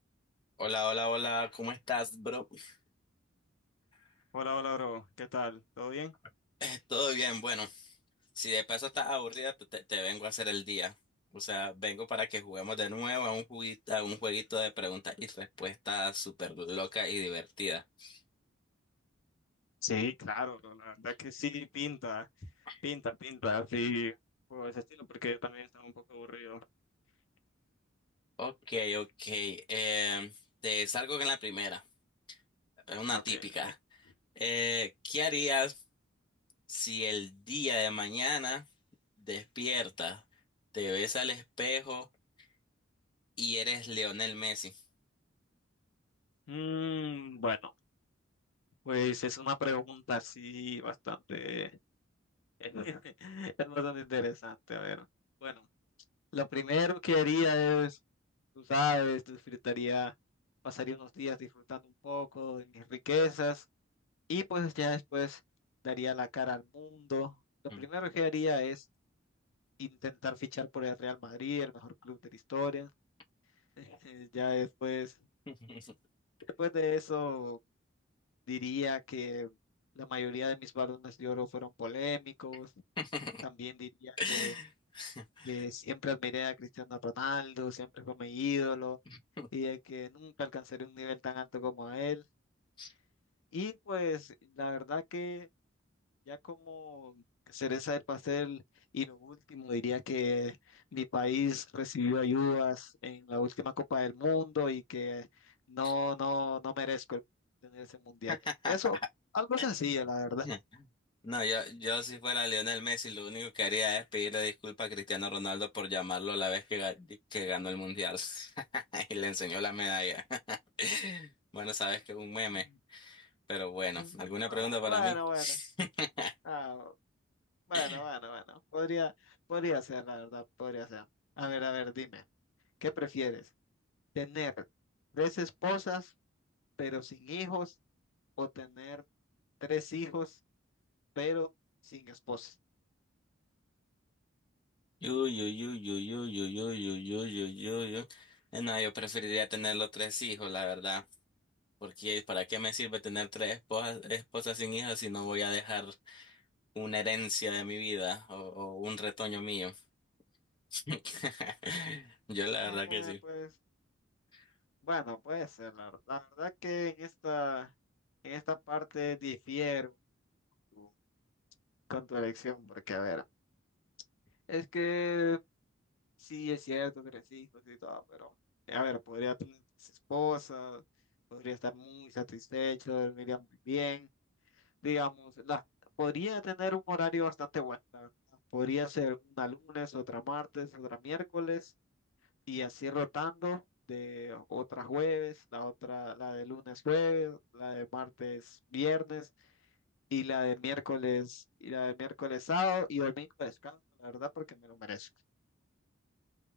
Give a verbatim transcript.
Hola, hola, hola, ¿cómo estás, bro? Hola, hola, bro. ¿Qué tal? ¿Todo bien? Todo bien, bueno, si de paso estás aburrida, te, te- te vengo a hacer el día. O sea, vengo para que juguemos de nuevo a un juguito, a un jueguito de preguntas y respuestas súper loca y divertida. Sí, claro, bro, la verdad que sí, pinta, pinta, pinta, así, por ese estilo, porque yo también estaba un poco aburrido. Ok, ok, eh, te salgo con la primera, es una Ok, ok. típica. Eh, ¿qué harías si el día de mañana despiertas, te ves al espejo y eres Lionel Messi? Mm, bueno, pues es una pregunta así bastante, es bastante interesante. A ver, bueno, lo primero que haría es, tú sabes, disfrutaría, pasaría unos días disfrutando un poco de mis riquezas. Y pues ya después daría la cara al mundo. Lo Mm. primero que haría es intentar fichar por el Real Madrid, el mejor club de la historia. Ya después, después de eso, diría que la mayoría de mis balones de oro fueron polémicos. También diría que, que siempre admiré a Cristiano Ronaldo, siempre fue mi ídolo, y de que nunca alcanzaré un nivel tan alto como él. Y pues la verdad que ya como cereza del pastel y lo último, diría que mi país recibió ayudas en la última Copa del Mundo y que no, no, no merezco el- tener ese mundial. Eso, algo sencillo, la verdad. No, yo, yo si fuera Lionel Messi, lo único que haría es pedirle disculpas a Cristiano Ronaldo por llamarlo la vez que, ga- que ganó el Mundial y le enseñó la medalla. Bueno, sabes que es un meme, pero bueno, ¿alguna pregunta Ah, para mí? bueno, bueno. Ah, bueno, bueno, bueno. Podría, podría ser, la verdad, podría ser. A ver, a ver, dime, ¿qué prefieres? ¿Tener tres esposas pero sin hijos o tener tres hijos pero sin esposa? Uy, uy, uy, uy, uy, uy, uy, uy, uy, uy, uy, uy. Eh, No, yo preferiría tener los tres hijos, la verdad. Porque ¿para qué me sirve tener tres esposas, esposas sin hijos si no voy a dejar una herencia de mi vida o, o un retoño mío? Yo la verdad que Eh, sí. pues bueno, puede ser, la, ver- la verdad que en esta, en esta parte difiero tu- con tu elección, porque a ver, es que sí es cierto, tres hijos y todo, pero a ver, podría tener tres esposas, podría estar muy satisfecho, dormiría muy bien, digamos, la, podría tener un horario bastante bueno, la verdad. Podría ser una lunes, otra martes, otra miércoles y así rotando de otra jueves, la otra, la de lunes jueves, la de martes viernes y la de miércoles y la de miércoles sábado y domingo descanso, la verdad, porque me lo merezco.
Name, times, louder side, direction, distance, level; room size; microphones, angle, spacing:
voice 1, 0.6-2.8 6.6-7.9 8.4-10.9 11.3-18.2 22.7-22.8 28.4-30.3 30.6-31.8 32.3-32.4 32.9-33.8 34.4-35.7 36.7-38.6 39.3-40.2 40.7-42.1 43.4-44.7 67.7-67.8 75.5-75.9 83.0-83.4 84.2-85.6 89.4-89.5 92.8-92.9 105.8-105.9 108.3-108.7 109.6-109.7 110.4-110.6 111.2-126.3 127.7-128.0 145.0-148.3 148.5-151.0 151.8-156.4 156.8-159.8 160.7-163.2 164.3-164.4, left 4 dB, 25° left, 0.5 m, -35 dB
voice 2, 4.3-6.1 19.8-22.3 22.8-24.1 24.5-26.6 33.1-33.7 46.5-47.7 48.9-51.7 52.6-55.0 55.4-55.6 56.3-58.0 58.6-60.1 60.6-63.6 64.3-65.4 65.8-67.3 67.6-68.8 69.8-72.9 73.8-75.1 76.6-77.6 78.5-79.5 80.0-82.7 83.6-84.5 85.4-89.0 89.5-92.2 93.5-95.5 96.3-97.1 97.5-98.6 98.9-105.3 105.7-107.2 107.7-108.4 108.7-109.0 109.3-110.5 124.0-124.1 124.4-125.5 126.5-126.9 127.7-129.1 129.5-131.0 131.4-132.2 132.8-133.4 134.2-134.6 135.1-136.1 136.8-137.7 138.4-139.0 139.7-140.3 141.2-141.5 141.9-142.5 162.6-163.5 164.9-167.7 168.2-169.9 170.8-170.9 171.9-173.2 174.5-175.4 176.3-178.3 178.7-179.6 180.1-180.8 181.3-184.1 184.8-185.6 186.0-188.1 188.5-191.7 192.5-193.6 193.9-199.3 200.1-205.1, left 5 dB, 75° left, 0.4 m, -35 dB
2.1 x 2.1 x 3.0 m
head